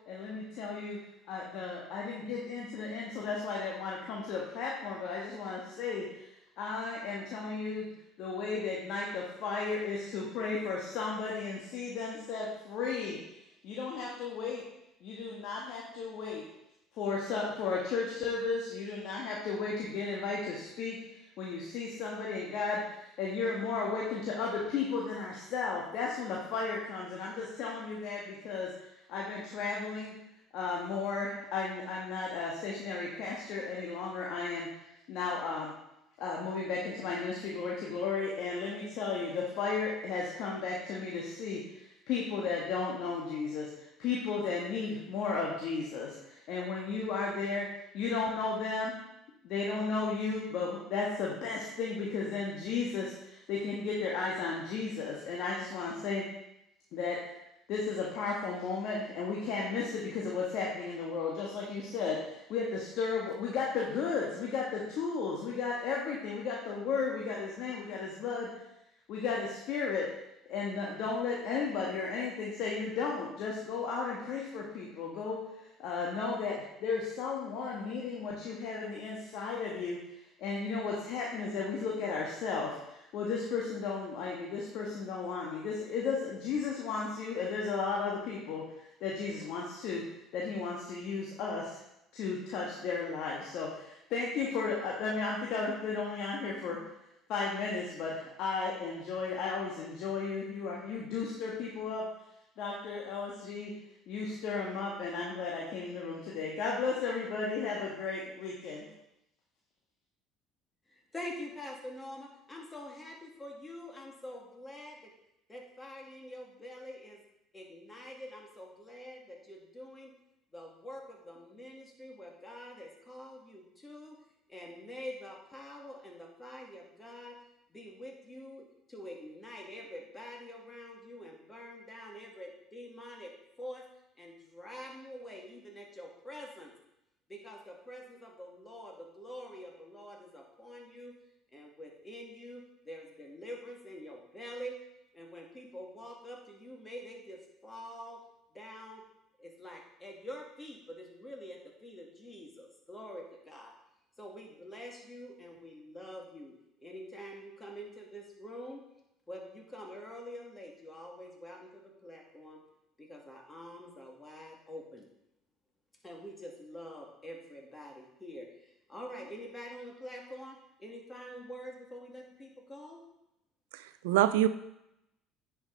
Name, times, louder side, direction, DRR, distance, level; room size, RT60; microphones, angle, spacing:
voice 1, 0.1-1.0 1.3-6.3 6.6-7.9 8.2-13.2 13.6-14.6 15.0-16.4 17.0-30.1 30.5-34.8 35.1-35.7 36.2-48.9 49.4-56.3 56.9-57.3 57.7-68.5 69.1-70.1 70.5-75.4 75.8-80.0 80.4-90.0 90.3-91.8 92.1-96.8 97.3-102.1 102.6-103.7 104.1-108.9, left 4 dB, 65° left, -2 dB, 1.5 m, -34 dB
voice 2, 110.9-115.1 115.5-117.2 117.5-120.1 120.5-124.2 124.5-127.4 127.7-133.3 133.6-133.8 134.2-136.7 137.3-141.1 141.5-144.8 145.1-148.2 148.5-149.0 149.4-153.7 154.2-158.8 159.3-162.6 163.0-165.1 166.0-173.0, equal, 20° left, 0 dB, 2.4 m, -46 dB
voice 3, 173.7-174.5, right 13 dB, 80° right, 13 dB, 0.4 m, -26 dB
9.6 x 5.6 x 4.1 m, 0.84 s
hypercardioid pair, 65°, 0 cm